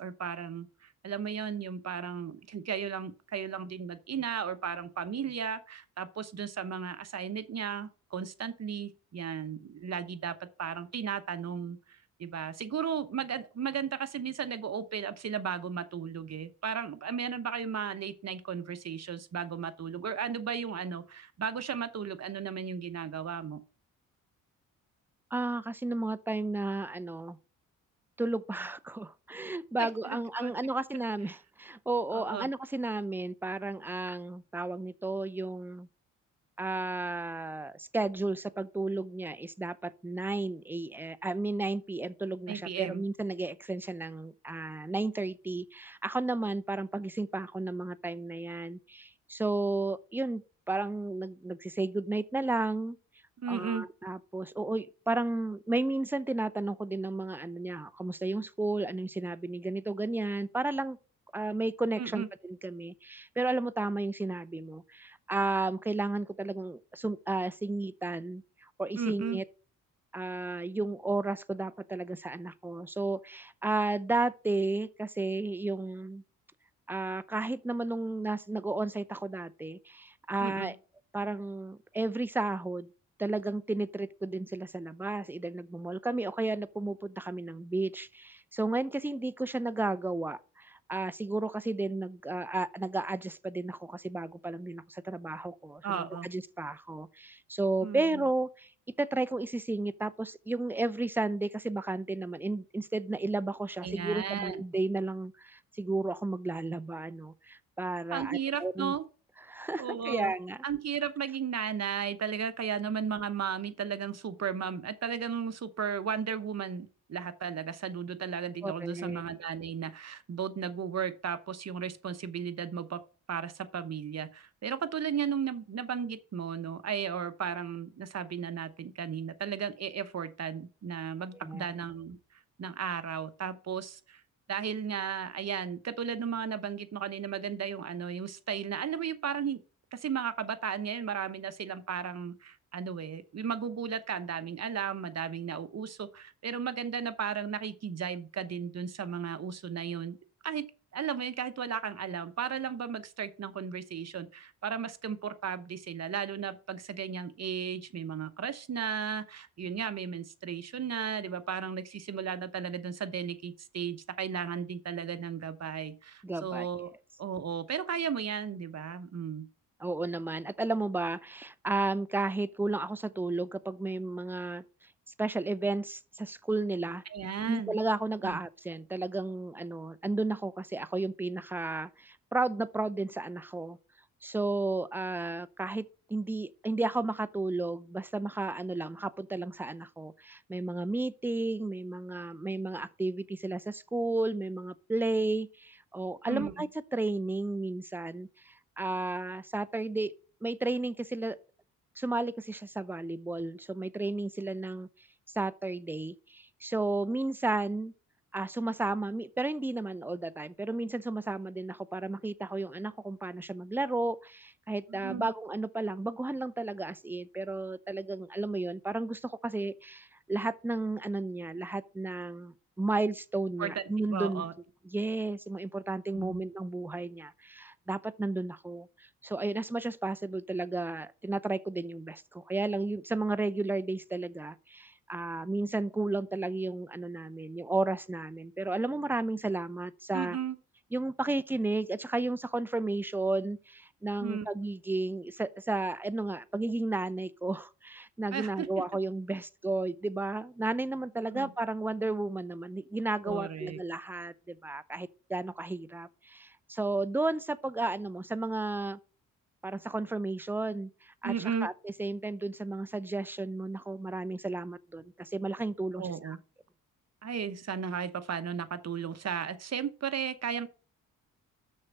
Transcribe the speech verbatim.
or parang alam mo yon yung parang kayo lang kayo lang din mag-ina or parang pamilya. Tapos dun sa mga assignment niya, constantly, yan, lagi dapat parang tinatanong, 'di ba? Siguro mag maganda kasi minsan nag-o-open up sila bago matulog eh. Parang ah, meron ba kayong mga late night conversations bago matulog or ano ba yung ano, bago siya matulog, ano naman yung ginagawa mo? Ah, kasi nung mga time na ano, tulog pa ako Ay, bago ang ang ano kasi namin oo, ang Oo. ano kasi namin parang ang tawag nito yung, ah, schedule sa pagtulog niya is dapat nine A M I mean nine P M tulog na siya nine pero P M. minsan nag-e-extend siya ng, ah, nine thirty. Ako naman parang pagising pa ako ng mga time na 'yan. So, 'yun parang nag nagse-say goodnight na lang, ah, Mm. tapos oo, y- parang may minsan tinatanong ko din ng mga ano niya, kamusta yung school, ano yung sinabi ni ganito, ganyan, para lang, ah, may connection Mm. pa din kami. Pero alam mo tama yung sinabi mo, um, kailangan ko talagang sum ah, singitan or Mm. isingit, ah, yung oras ko dapat talaga sa anak ko. So, ah, dati kasi yung Ah, kahit naman nung nas nag-o-onsite ako dati, ah, Mm. parang every sahod talagang tini-treat ko din sila sa labas, either nagmo-mall kami o kaya na pumupunta kami ng beach. So ngayon kasi hindi ko siya nagagawa, ah, siguro kasi din nag ah, ah, nag-a-adjust pa din ako kasi bago pa lang din ako sa trabaho ko, so Oo. nag-a-adjust pa ako. So Mm. pero ita-try kong isisingit tapos yung every Sunday kasi bakante naman in instead na ilaba ko siya siguro sa Ayan. Monday na lang siguro ako maglalaba ano, para Ang hirap ano 'no? kaya Oo, nga. ang hirap maging nanay. Talaga kaya naman mga mommy talagang super mom at talagang super Wonder Woman lahat talaga. Saludo talaga din ako dun sa mga Correct. nanay na both nagwo-work tapos yung responsibilidad mo pa para sa pamilya. Pero katulad nga nung nab nabanggit mo 'no, ay or parang nasabi na natin kanina, talagang e-effortan na magtakda Yes. ng ng araw. Tapos dahil nga ayan, katulad ng mga nabanggit mo kanina maganda yung ano, yung style na alam mo yung parang hin kasi mga kabataan ngayon marami na silang parang ano, eh, yung magugulat ka ang daming alam, madaming nauuso, pero maganda na parang nakiki-jibe ka din dun sa mga uso na yun. Kahit alam mo yun, kahit wala kang alam, para lang ba mag-start ng conversation, para mas komportable sila lalo na 'pag sa ganyang age may mga crush na, yun nga may menstruation na, 'di ba, parang nagsisimula na talaga dun sa delicate stage na kailangan din talaga ng gabay. So Gabay, yes. oo, pero kaya mo 'yan, 'di ba? Hmm. Oo naman at alam mo ba, um, kahit kulang ako sa tulog kapag may mga special events sa school nila, hindi Ayan. talaga ako Hmm. nag-a-absent. Talagang ano, andun ako kasi ako yung pinaka-proud na proud din sa anak ko. So, ah, kahit hindi hindi ako makatulog basta maka-ano lang, makapunta lang sa anak ko. May mga meeting, may mga may mga activity sila sa school, may mga play, o alam mo Hmm. kahit sa training minsan, ah, Saturday may training kasi sila sumali kasi siya sa volleyball. So, may training sila ng Saturday. So, minsan, ah, sumasama mi pero hindi naman all the time. Pero minsan sumasama din ako para makita ko yung anak ko kung paano siya maglaro, kahit, ah, Hmm. bagong ano pa lang, baguhan lang talaga as in. Pero talagang alam mo yun, parang gusto ko kasi lahat ng ano niya, lahat ng milestone niya Importante nandun oo. ako. Yes, yung mga importanteng Hmm. moment ng buhay niya, dapat nandun ako. So ayun, as much as possible talaga tina-try ko din yung best ko. Kaya lang yung sa mga regular days talaga, ah, minsan kulang talaga yung ano namin, yung oras namin. Pero alam mo maraming salamat sa Mm. yung pakikinig at saka yung sa confirmation ng Hmm. pagiging sa sa ano nga, pagiging nanay ko na ginagawa ko yung best ko, 'di ba? Nanay naman talaga Hmm. parang Wonder Woman naman, ginagawa talaga Correct. lahat, 'di ba? Kahit gaano kahirap. So, do'n sa pag-aano mo, sa mga parang sa confirmation at Mm. saka at the same time dun sa mga suggestion mo, naku maraming salamat dun kasi malaking tulong siya Oo. sa'kin. Ay, sana kahit papaano nakatulong siya at siyempre kayang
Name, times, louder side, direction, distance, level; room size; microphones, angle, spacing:
voice 1, 0.0-23.6 29.8-30.5 32.1-32.5 42.5-43.0 53.4-53.8 62.0-62.3 69.0-69.4 80.4-80.8 95.8-96.3 97.8-98.3 103.8-104.6 108.1-109.1 109.8-110.3 110.6-123.0 123.3-132.2 132.6-134.2 134.5-139.6 139.9-150.2 150.4-150.6 150.9-166.9 167.2-169.5 177.1-177.8 178.2-178.4 196.3-196.7 214.9-215.3 223.6-224.5 226.1-226.4 240.1-240.6 244.2-244.5 248.3-248.7 251.3-251.5 253.3-253.8 261.2-261.7 266.0-266.4 267.2-270.7, right 7 dB, 40° right, 1.0 m, -35 dB
voice 2, 25.3-27.4 28.2-35.9 36.6-50.4 50.7-53.0 53.5-61.0 61.3-69.4 70.1-76.2 76.9-80.8 81.1-82.9 83.2-98.7 99.0-108.9 109.5-110.6 118.6-119.2 131.4-131.6 166.2-166.7 169.8-174.6 175.2-177.0 177.5-183.8 184.2-200.1 200.4-201.4 202.0-204.9 205.3-207.9 208.3-224.4 224.9-240.4 240.9-259.0 259.6-261.3 261.6-266.4, right 2 dB, 5° right, 0.6 m, -33 dB
6.4 x 5.3 x 6.0 m
hypercardioid pair, 45°, 40 cm